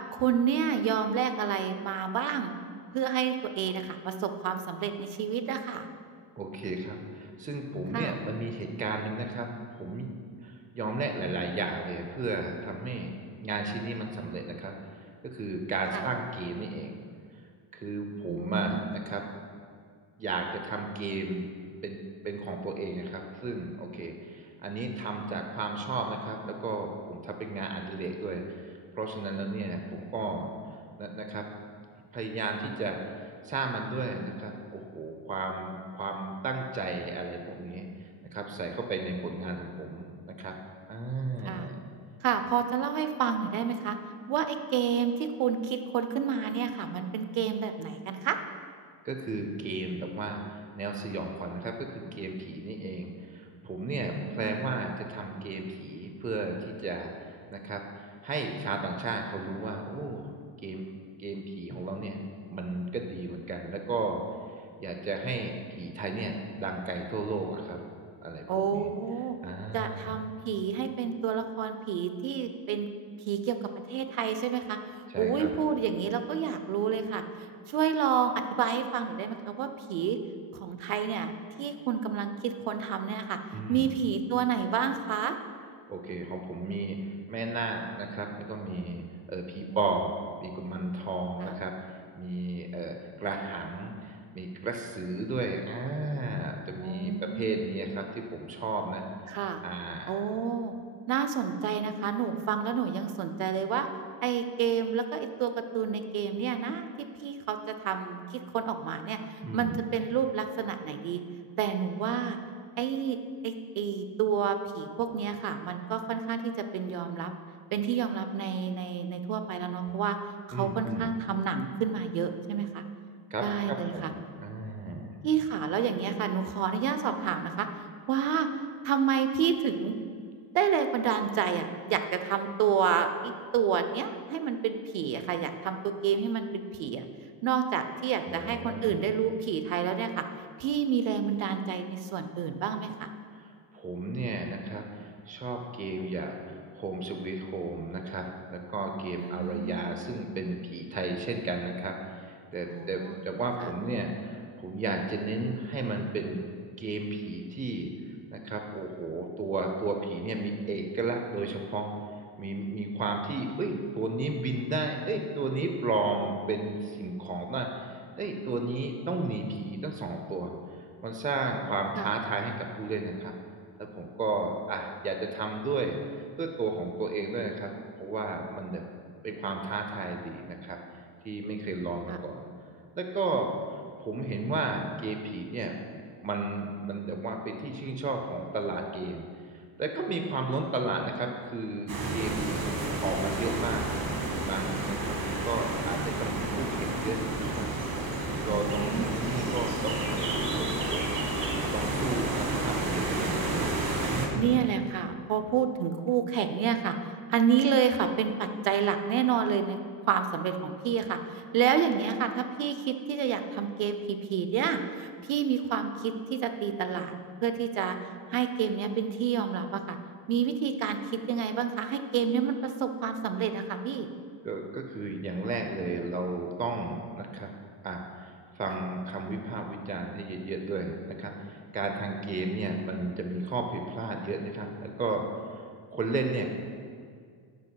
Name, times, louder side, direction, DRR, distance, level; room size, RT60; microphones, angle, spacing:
voice 1, 0.1-2.5 2.9-5.9 7.9-8.2 15.9-16.0 18.3-18.9 41.5-41.7 42.2-44.0 44.3-48.4 54.0-54.6 68.5-69.4 69.7-72.9 73.3-73.6 73.9-74.8 75.2-80.2 80.6-81.3 81.6-83.4 83.7-85.3 89.5-89.9 91.4-91.5 96.8-97.6 99.3-99.6 100.1-100.7 101.1-103.9 104.2-106.9 107.2-108.2 108.5-109.2 109.5-111.2 111.6-112.4 112.8-117.3 117.7-120.2 120.5-122.8 123.4-124.1 125.2-127.7 128.1-128.5 128.8-130.0 130.5-137.1 137.4-140.2 140.6-143.1 149.2-149.8 152.7-153.2 153.6-153.7 172.0-172.1 182.1-182.2 198.5-199.5 204.4-207.0 207.3-209.8 210.1-217.2 217.4-220.0 220.3-224.1, right 8 dB, 85° right, 9 dB, 0.8 m, -29 dB
voice 2, 6.4-10.1 10.4-13.1 13.4-17.0 17.7-19.2 20.2-21.5 21.8-22.0 22.2-30.5 31.0-31.5 32.1-37.9 38.3-40.5 40.9-41.8 49.0-57.8 58.2-60.3 60.6-60.9 61.2-62.2 62.5-64.2 64.8-67.8 68.2-68.9 69.4-70.2 75.1-75.5 83.5-83.9 85.9-99.1 99.6-100.2 109.4-109.8 120.5-121.1 123.3-125.2 138.3-139.0 143.7-156.4 156.8-157.9 158.3-161.9 162.4-170.5 171.0-173.3 173.8-176.0 176.4-178.8 179.2-180.8 181.2-182.5 182.9-185.8 186.2-189.2 189.5-192.7 193.0-193.9 194.4-195.2 195.4-197.7 198.4-200.1 200.6-201.1 201.7-204.7 224.4-227.5 227.8-235.3 235.5-235.7 235.9-236.5, right 3 dB, 15° right, 5 dB, 0.5 m, -34 dB
sound 1, 191.9-204.3, right 2 dB, 40° right, 1.5 m, -31 dB
11.0 x 10.0 x 2.3 m, 2.1 s
cardioid pair, 155°, 48 cm